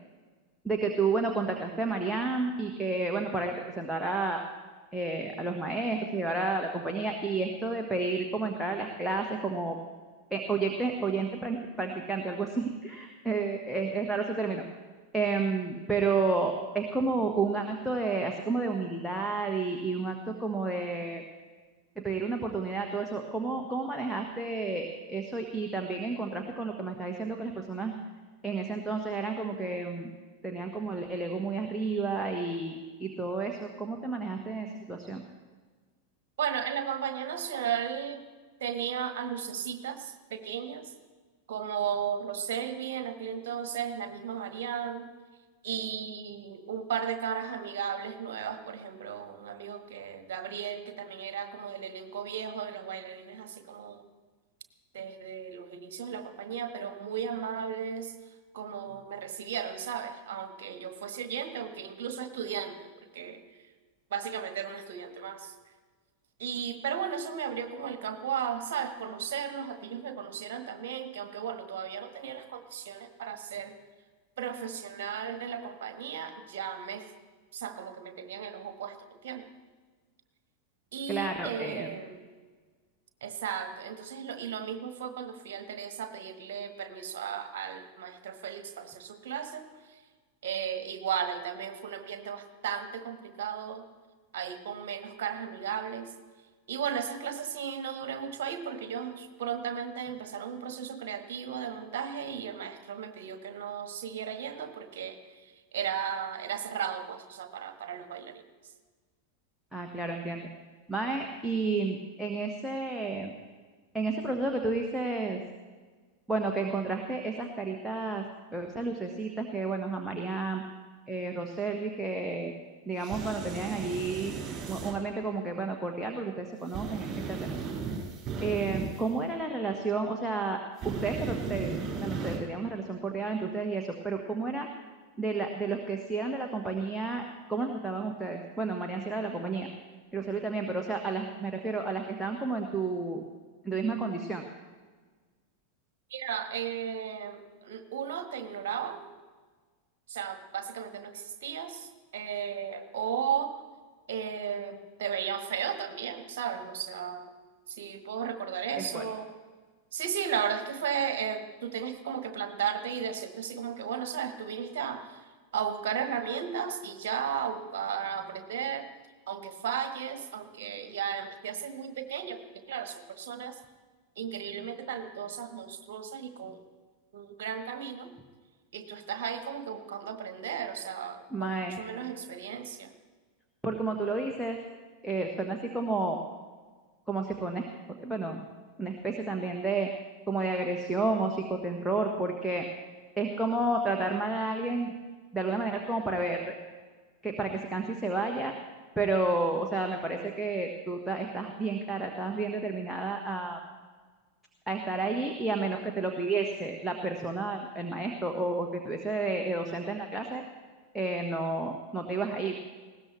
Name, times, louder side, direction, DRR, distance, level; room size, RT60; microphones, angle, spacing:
voice 1, 0.6-4.4 4.9-9.8 10.3-14.6 15.1-21.2 22.0-27.9 28.4-30.1 30.4-35.2 81.1-81.9 109.7-110.5 110.9-113.3 113.9-115.4 116.3-118.2 118.5-120.6 121.1-122.5 122.9-124.3 124.7-127.5 128.4-131.7 132.0-134.7 135.2-137.2 137.5-139.7 140.1-143.2 143.6-144.5 158.8-159.0 181.3-181.8 183.6-184.6 185.0-186.2 187.1-187.7 188.0-188.4 188.8-189.9 190.3-192.7 193.2-194.9 195.3-196.5 197.2-198.5 199.0-203.6 204.7-210.4 210.9-212.5, right 3 dB, 5° right, 1 dB, 1.4 m, -31 dB
voice 2, 36.4-38.2 38.6-40.9 41.5-45.1 45.6-54.0 54.9-58.1 58.5-62.9 63.1-63.4 64.1-65.5 66.4-73.7 74.4-77.1 77.5-79.4 80.9-82.3 83.2-89.7 90.4-93.8 94.3-96.1 96.7-105.2 105.7-108.4 146.1-149.0 150.1-153.5 154.1-157.3 157.7-159.3 159.9-165.3 165.5-168.9 169.3-173.5 174.2-176.6 177.1-178.1 178.7-182.9, right 8 dB, 55° right, 8 dB, 1.4 m, -35 dB
Flamethrower Weapon Short Medium Bursts, 123.0-124.9 126.7-129.0 130.8-132.4, right 4 dB, 25° right, 4.6 m, -35 dB
20.0 x 17.0 x 3.2 m, 1.4 s
figure-of-eight pair, 90°, 0 cm